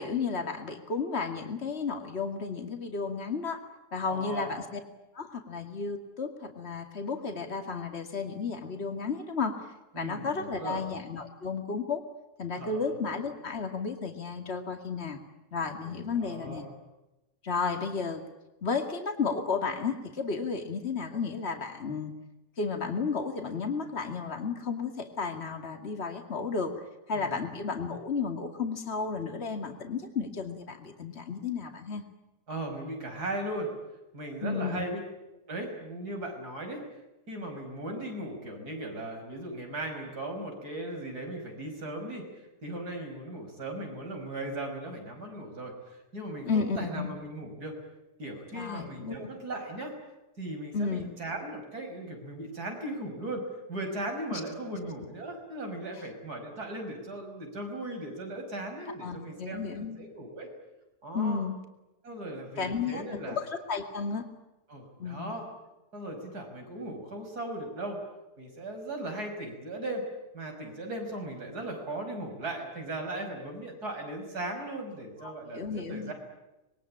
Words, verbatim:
Kiểu như là, bạn bị cuốn vào những cái nội dung trên những cái video ngắn đó, và hầu như là bạn Ờ. xem TikTok hoặc là YouTube hoặc là Facebook thì đa đa phần là đều xem những cái dạng video ngắn hết, đúng hông? Và nó có Ừm, rất là đúng đa rồi. dạng nội dung cuốn hút, thành ra cứ lướt mãi, lướt mãi và không biết thời gian trôi qua khi nào. Rồi, mình hiểu vấn đề rồi nè. Ờ. Rồi, bây giờ với cái mất ngủ của bạn á, thì cái biểu hiện như thế nào? Có nghĩa là bạn khi mà bạn muốn ngủ thì bạn nhắm mắt lại nhưng mà bạn không có thể tài nào là đi vào giấc ngủ được, hay là bạn, kiểu, bạn ngủ nhưng mà ngủ không sâu, rồi nửa đêm bạn tỉnh giấc nửa chừng thì bạn bị tình trạng như thế nào bạn ha? Ờ, mình bị cả hai luôn. Mình rất là hay bị Ừm. đấy, như bạn nói đấy, khi mà mình muốn đi ngủ, kiểu như kiểu là, ví dụ ngày mai mình có một cái gì đấy mình phải đi sớm đi, thì hôm nay mình muốn ngủ sớm, mình muốn là mười giờ mình đã phải nhắm mắt ngủ rồi, nhưng mà mình Ừm, không ừm, tài nào mà ừm. mình ngủ được. Kiểu, khi mà Rồi, mình nhắm mắt lại nhá, thì mình sẽ bị Ừm. chán một cách, ơ, kiểu, mình bị chán kinh khủng luôn, vừa chán nhưng mà lại không buồn ngủ nữa, thế là mình lại phải mở điện thoại lên để cho để cho vui, để cho đỡ chán ấy, để Ờ, cho mình hiểu, xem hiểu. cho dễ ngủ ấy. Đó, Ừm. xong rồi là Cảm vì thế giác là nên cứ bứt là rứt tay chân á. Ừ, Ừm. đó, xong rồi thi thoảng mình cũng ngủ không sâu được đâu, mình sẽ rất là hay tỉnh giữa đêm, mà tỉnh giữa đêm xong mình lại rất là khó đi ngủ lại, thành ra lại phải bấm điện thoại đến sáng luôn để cho, gọi là, Hiểu, giết hiểu, thời hiểu. gian.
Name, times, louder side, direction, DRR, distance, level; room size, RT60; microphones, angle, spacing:
voice 1, 0.0-3.6 3.9-4.8 5.1-9.6 9.9-12.0 12.4-15.2 15.5-16.6 17.4-18.2 18.6-22.1 22.6-26.8 27.1-32.0 34.4-34.8 46.5-47.1 48.5-49.3 50.7-51.1 54.3-54.4 59.0-60.0 61.1-61.5 62.6-64.2 65.0-65.4 75.2-76.1, left 5 dB, 40° left, 5 dB, 2.6 m, -33 dB
voice 2, 4.1-4.5 9.9-10.8 12.5-12.8 15.8-16.7 27.1-27.5 32.5-33.7 34.1-35.0 35.5-36.8 37.3-42.3 42.6-47.8 48.2-50.0 50.4-60.5 61.0-61.4 62.0-63.4 64.7-65.5 65.9-68.0 68.4-70.1 70.3-76.1, right 1 dB, 75° right, 3 dB, 6.2 m, -38 dB
25.5 x 22.0 x 8.8 m, 0.99 s
omnidirectional pair, 1.7 m